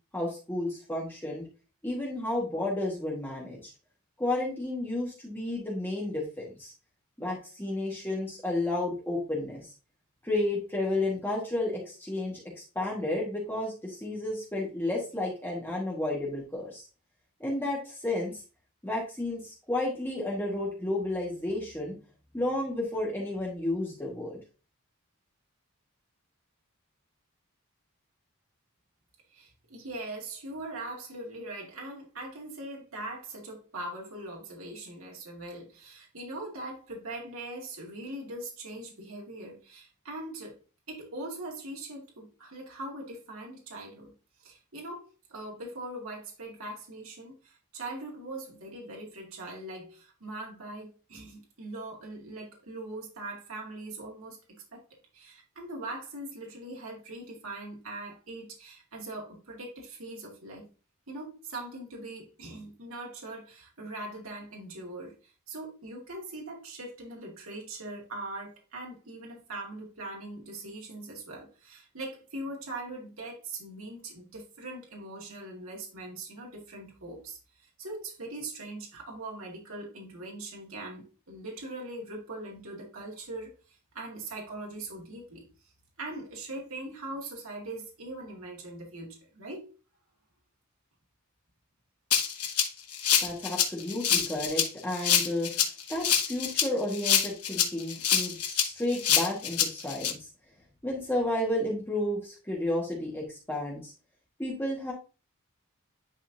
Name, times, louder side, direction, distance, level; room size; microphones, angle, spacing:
voice 1, 0.1-1.5 1.8-3.7 4.2-6.7 7.2-9.7 10.2-12.4 12.8-16.9 17.4-18.4 18.8-22.0 22.3-24.4 93.2-95.5 95.9-100.3 100.8-103.9 104.4-104.9, left 1 dB, 10° left, 1.7 m, -32 dB
voice 2, 29.3-40.6 40.9-44.1 44.4-54.8 55.1-60.7 61.1-65.1 65.5-85.5 86.0-89.7, right 2 dB, 65° right, 2.1 m, -41 dB
Rattle (instrument), 92.1-100.1, left 8 dB, 90° left, 1.4 m, -26 dB
10.5 x 4.2 x 2.8 m
head